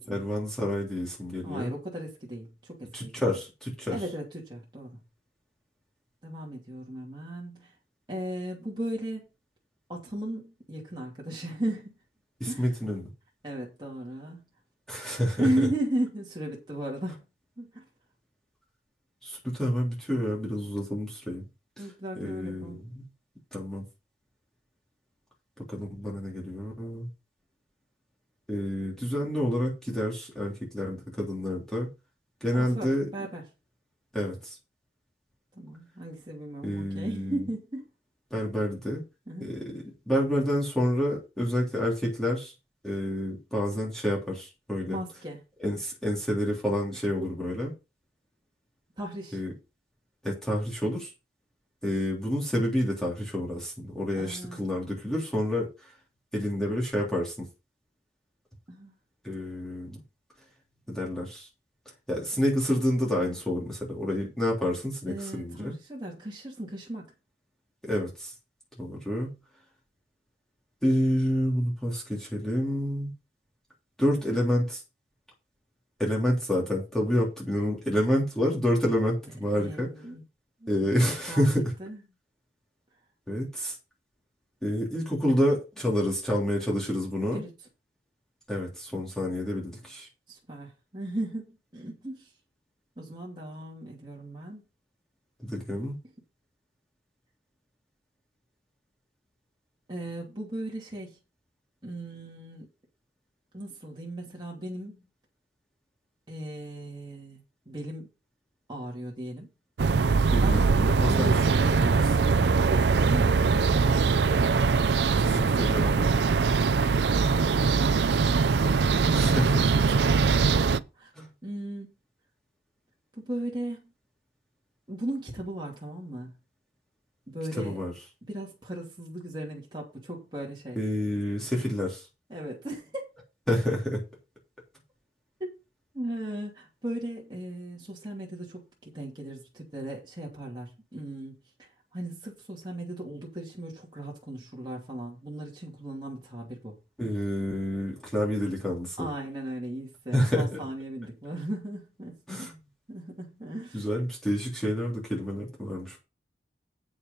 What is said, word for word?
Kervansaray diyesim Hayır, geliyor. o kadar eski değil. Çok eski değil. Tüccar, Evet, tüccar. evet, tüccar. Doğru. Devam ediyorum hemen. Ee, bu böyle atamın yakın arkadaşı. İsmet İnönü. Evet, doğru. Süre bitti bu arada. Süre hemen bitiyor ya. Biraz uzatalım süreyi. Bir dakika öyle Ee, yapalım. tamam. Bakalım bana ne geliyor. Ee, düzenli olarak gider erkeklerde, kadınlarda. Kuaför, Genelde berber. evet. Tamam. Hangisi bilmiyorum. Okey. Ee, berberde. Hı hı. Ee, berberden sonra özellikle erkekler e, bazen şey yapar böyle. Maske. Ens, enseleri falan şey olur böyle. Tahriş. Ee, e, tahriş olur. Ee, bunun sebebiyle tahriş olur aslında. Oraya işte Aa, kıllar dökülür. Sonra elinde böyle şey yaparsın. Ee, ne derler? Ya sinek ısırdığında da aynısı olur mesela. Orayı ne yaparsın sinek e, ısırınca? tahriş eder. Kaşırsın. Kaşımak. Evet. Doğru. Ee, bunu pas geçelim. Dört element. Element zaten. Tabu yaptım. İnanın. Element var. Dört element dedim. Harika. E, Ee, pas gitti. evet. Ee, ilkokulda çalarız. Çalmaya çalışırız bunu. Flüt. Evet. Son saniyede bildik. Süper. O zaman devam ediyorum ben. Edelim. Ee, bu böyle şey. hmm, Nasıl diyeyim? Mesela benim ee, belim ağrıyor diyelim. Ben ne yaparım? Masaj. Hmm, Bu böyle bunun kitabı var, tamam mı? Kitabı Böyle var. biraz parasızlık üzerine bir kitap bu. Çok böyle şey. Ee, Sefiller. Evet. Eee, Böyle eee, sosyal medyada çok denk geliriz bu tiplere, şey yaparlar. Hmm, Hani sırf sosyal medyada oldukları için böyle çok rahat konuşurlar falan. Bunlar için kullanılan bir tabir bu. Ee, klavye delikanlısı. Aynen öyle, iyisi. Son saniye bildik mi? Güzelmiş. Değişik şeyler de kelimeler de varmış.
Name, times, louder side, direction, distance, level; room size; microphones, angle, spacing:
voice 1, 0.1-1.7 2.9-4.0 12.4-13.1 14.9-15.7 19.2-21.4 21.8-21.9 22.2-23.1 23.5-23.8 25.6-27.1 28.5-31.9 32.4-33.1 34.1-34.6 36.6-37.5 38.3-39.0 39.4-42.5 42.8-45.0 45.6-47.7 49.3-49.5 50.2-51.1 51.8-55.9 56.3-57.5 59.2-60.0 60.9-61.5 62.1-65.8 67.8-68.3 68.8-69.3 70.8-73.1 74.0-74.8 76.0-79.9 80.7-81.7 83.3-83.8 84.6-87.4 88.5-90.1 95.4-95.9 110.3-111.3 115.2-116.1 119.0-119.8 121.2-121.3 127.6-127.9 130.8-132.1 133.5-134.0 147.0-149.1 150.1-150.6 152.3-152.6 153.7-156.0, equal, 5° left, 3.4 m, -29 dB
voice 2, 1.4-3.2 3.9-5.0 6.2-7.7 8.1-9.2 9.9-11.9 12.5-12.7 13.4-14.5 15.4-17.2 17.6-17.8 21.8-22.9 32.5-33.4 35.5-37.9 39.3-39.5 44.9-45.4 49.0-49.4 54.2-54.7 58.7-58.9 65.1-67.1 79.5-80.2 80.6-82.0 87.3-87.5 90.3-92.3 93.0-94.6 99.9-101.2 101.8-102.7 103.5-105.0 106.3-108.1 108.7-109.5 110.4-112.0 112.4-114.3 120.3-121.1 121.4-121.9 123.2-123.8 124.9-126.3 127.3-127.8 128.2-130.8 131.4-131.5 132.3-133.2 135.9-146.8 149.0-152.5 152.9-153.9, right 1 dB, 25° right, 2.8 m, -36 dB
sound 1, 109.8-120.8, right 4 dB, 80° right, 0.5 m, -22 dB
8.7 x 7.1 x 5.4 m
head